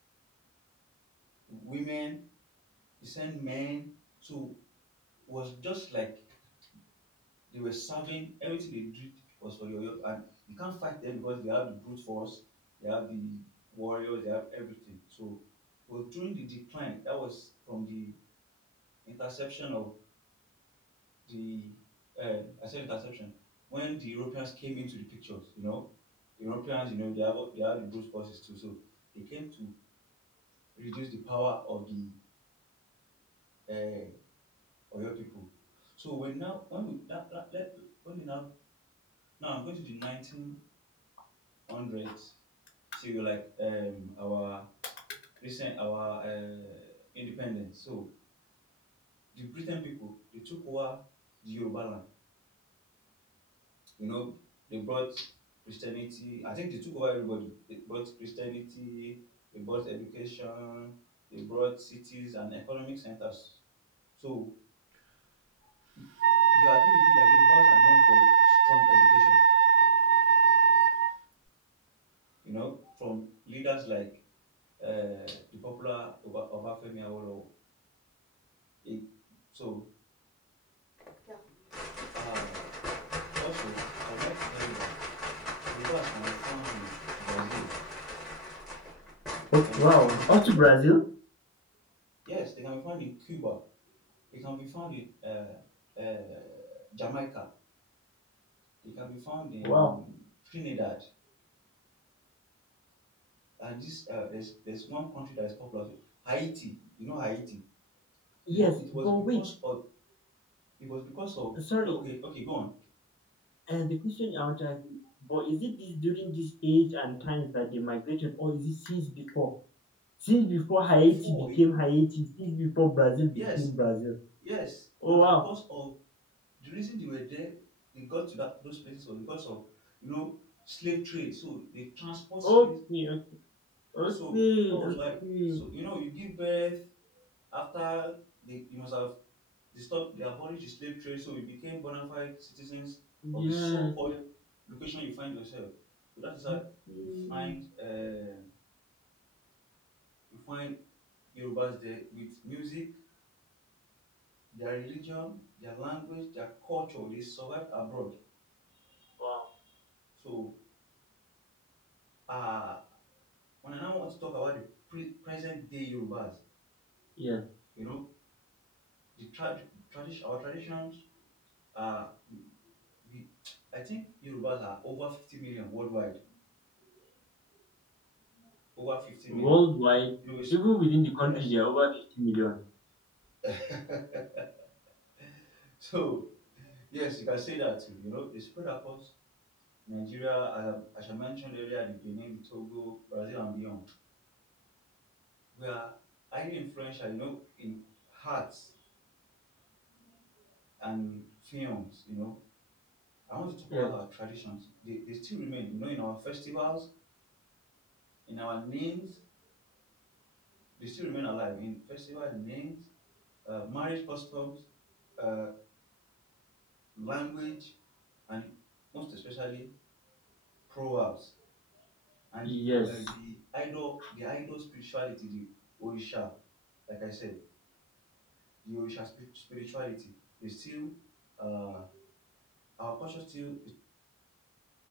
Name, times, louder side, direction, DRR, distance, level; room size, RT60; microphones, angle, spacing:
voice 1, 1.5-2.2 3.0-3.9 4.2-4.5 5.3-6.1 7.5-9.1 9.4-12.4 12.8-13.5 13.7-15.4 15.9-18.1 19.1-19.9 21.3-21.7 22.1-23.3 23.7-25.8 26.4-28.7 29.1-29.7 30.8-32.1 33.7-34.1 34.9-35.4 36.0-38.5 39.4-40.6 41.7-42.3 42.9-44.9 45.4-48.1 49.3-51.0 51.4-52.0 54.0-54.3 54.7-55.3 55.6-59.1 59.5-60.9 61.3-63.6 64.2-64.5 66.0-66.1 66.5-69.4 72.4-74.1 74.8-77.5 78.8-79.0 79.5-79.8 82.1-82.7 83.4-84.9 85.7-87.7 89.7-90.6 92.3-93.6 94.3-95.6 96.0-97.5 98.8-100.0 100.4-101.1 103.6-105.9 106.2-107.6 108.5-109.8 110.8-111.6 111.8-112.7 121.0-121.6 123.3-123.7 124.4-125.9 126.6-127.6 127.9-129.6 130.0-130.3 130.7-132.7 134.1-134.4 134.7-135.2 135.5-136.8 137.5-139.1 139.7-143.0 143.3-144.2 144.7-145.7 146.2-146.6 147.0-148.4 150.3-150.7 151.3-152.9 154.5-158.1 160.2-160.5 162.3-162.8 163.6-166.4 167.8-168.0 169.2-171.0 171.7-172.4 173.0-176.4 178.3-178.5 178.8-179.6 180.2-180.5 181.2-181.5 183.4-184.7 185.2-186.3 186.6-189.1 189.9-193.8 195.5-195.9 196.3-197.8 198.1-198.7 200.0-200.1 200.8-202.3 203.3-206.9 208.3-209.2 210.8-212.8 213.4-214.6 215.2-215.5 216.9-217.7 218.3-218.5 218.9-219.7 220.7-221.3 222.3-225.4 225.8-226.3 226.9-227.4 228.6-230.1 230.4-230.9 231.4-232.0 232.8-233.7, right 1 dB, 35° right, -5 dB, 1.0 m, -38 dB
Wind instrument woodwind instrument, 66.2-71.1, right 6 dB, 70° right, 0.3 m, -19 dB
sound 1, 81.0-81.4 81.7-90.5, left 1 dB, ahead, 0.7 m, -38 dB
voice 2, 89.5-91.0 99.6-99.9 108.5-108.7 109.0-109.4 111.7-111.9 113.7-114.9 115.3-119.5 120.2-124.1 125.0-125.4 132.4-133.2 133.9-134.9 135.2-135.6 143.2-144.2 146.5-146.6 146.9-147.5 159.2-159.4 167.2-167.4 179.3-180.1 180.5-182.5 203.7-203.9 222.4-222.9, left 1 dB, 50° left, 1 dB, 0.4 m, -26 dB
2.6 x 2.3 x 2.3 m, 0.36 s
head